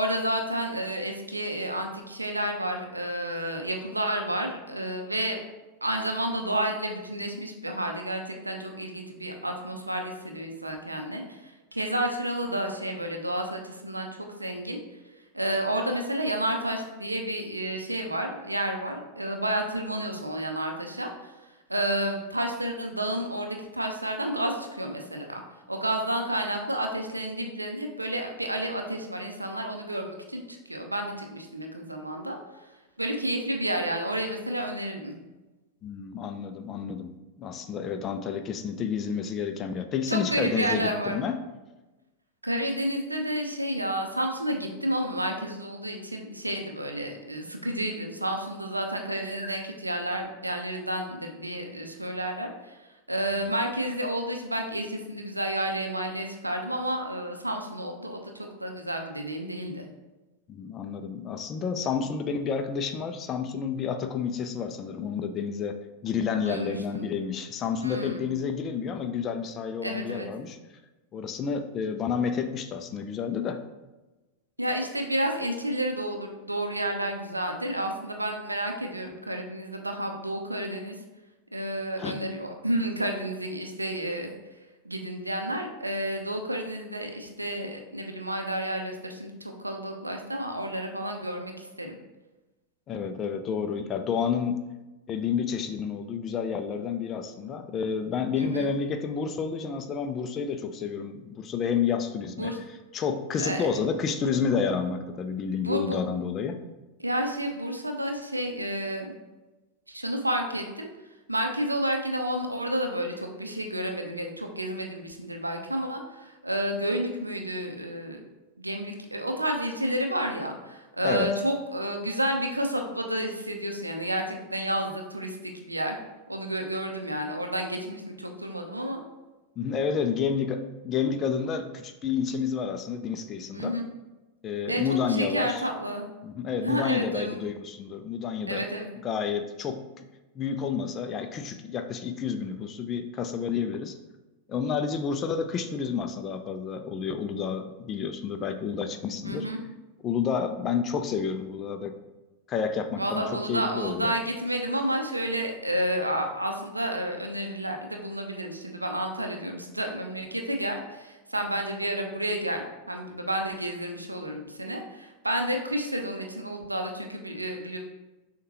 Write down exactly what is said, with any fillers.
Orada zaten e, eski e, antik şeyler var, e, yapılar var e, ve aynı zamanda doğayla bütünleşmiş bir halde gerçekten çok ilginç bir atmosferde hissediyor insan kendini. Keza Çıralı da şey böyle doğası açısından çok zengin. E, orada mesela Yanartaş diye bir e, şey var, yer var. E, bayağı tırmanıyorsun o Yanartaş'a. E, taşlarının dağın oradaki taşlardan gaz çıkıyor mesela. O gazdan kaynaklı ateşlerin diplerinde hep böyle bir alev ateşi var. İnsanlar onu görmek için çıkıyor. Ben de çıkmıştım yakın zamanda. Böyle keyifli bir yer yani. Orayı mesela öneririm. Hmm, anladım, anladım. Aslında evet, Antalya kesinlikle gezilmesi gereken bir yer. Peki sen hiç Çok büyük Karadeniz'e yerler gittin var. mi? Karadeniz'de de şey ya Samsun'a gittim ama merkezde olduğu için şeydi böyle e, sıkıcıydı. Samsun'da zaten Karadeniz'in en kötü yerler yerlerindendir diye e, söylerler. E, merkezde olduğu için belki eskisinde güzel yaylaya mayyaya çıkardım ama e, Samsun oldu. O da çok da güzel bir deneyim değildi. Hmm, anladım. Aslında Samsun'da benim bir arkadaşım var. Samsun'un bir Atakum ilçesi var sanırım. Onun da denize girilen yerlerinden biriymiş. Samsun'da pek Hmm. denize girilmiyor ama güzel bir sahili olan bir Evet, yer evet. varmış. Orasını e, bana methetmişti, aslında güzeldi de. Ya işte biraz yeşilleri doğru, doğru yerler güzeldir. Aslında ben merak ediyorum Karadeniz'de daha Doğu Karadeniz e, öneriyor. Karadeniz'de işte e, gidin diyenler. E, Doğu Karadeniz'de işte ne bileyim Ayder yerleştir şimdi çok kalabalıklaştı ama oraları falan görmek isterim. Evet, evet, doğru. Ya doğanın e, bin bir çeşidinin olduğu güzel yerlerden biri aslında. E, ben Hı benim de hı. memleketim Bursa olduğu için aslında ben Bursa'yı da çok seviyorum. Bursa'da hem yaz turizmi Burs, çok kısıtlı olsa da kış turizmi de yer almakta, tabii bildiğin gibi bu Uludağ'dan dolayı. Ya şey Bursa'da şey e, şunu fark ettim. Merkez olarak yine on- orada da böyle çok bir şey göremedim. Yani çok gezmemişimdir belki ama e, Gölcük müydü, e, Gemlik, e, o tarz ilçeleri var ya. E, Evet. çok e, güzel bir kasabada hissediyorsun yani. Gerçekten yazlık, turistik bir yer. Onu gö- gördüm yani. Oradan geçmiştim çok durmadım ama. Hı hı, evet, evet, Gemlik, Gemlik adında küçük bir ilçemiz var aslında, deniz Hı kıyısında. hı. E, E, çok Mudanya şeker var. tatlı. Hı hı, evet, Ha, Mudanya'da evet belki duydum. duymuşsundur. Evet, Mudanya'da evet. gayet çok büyük olmasa, yani küçük, yaklaşık iki yüz bin nüfuslu bir kasaba diyebiliriz. Onun harici Bursa'da da kış turizmi aslında daha fazla oluyor. Uludağ biliyorsundur, belki Uludağ Hı çıkmışsındır. hı. Uludağ, ben çok seviyorum Uludağ'da, kayak yapmak falan Valla çok keyifli Uludağ, oluyor. Uludağ'a gitmedim ama şöyle e, a- aslında e, önerilerde bulunabiliriz. Şimdi ben Antalya diyorum, size memlekete gel. Sen bence bir ara buraya gel. Hem ben de gezdirmiş olurum seni. Ben de kış sezonu için Uludağ'da çünkü bili- bili-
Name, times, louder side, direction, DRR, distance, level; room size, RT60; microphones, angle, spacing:
voice 1, 0.0-5.4 5.8-14.8 15.3-21.3 21.7-25.4 25.7-32.4 33.0-35.2 40.1-41.2 42.4-52.8 53.1-59.9 66.4-67.1 67.8-68.3 69.8-70.3 74.6-81.0 81.5-84.3 84.8-92.0 98.4-98.7 102.4-102.6 103.4-103.7 105.5-106.0 107.0-109.1 109.9-110.9 111.3-118.2 118.6-125.9 126.3-129.0 133.5-133.8 134.7-136.1 136.6-137.4 138.5-138.9 149.2-149.6 153.0-167.8, right 1 dB, 85° right, 3 dB, 0.4 m, -30 dB
voice 2, 35.8-41.4 60.5-65.8 66.0-70.6 71.1-73.6 82.0-82.2 92.9-94.7 95.1-102.5 102.9-106.6 121.0-121.3 129.6-133.8 134.4-135.6 136.2-138.7 139.0-140.1 140.4-144.0 144.5-149.5 150.0-151.9 152.5-154.1, left 6 dB, 30° left, 7 dB, 0.3 m, -30 dB
6.5 x 2.2 x 2.8 m, 1.1 s
figure-of-eight pair, 90°, 0 cm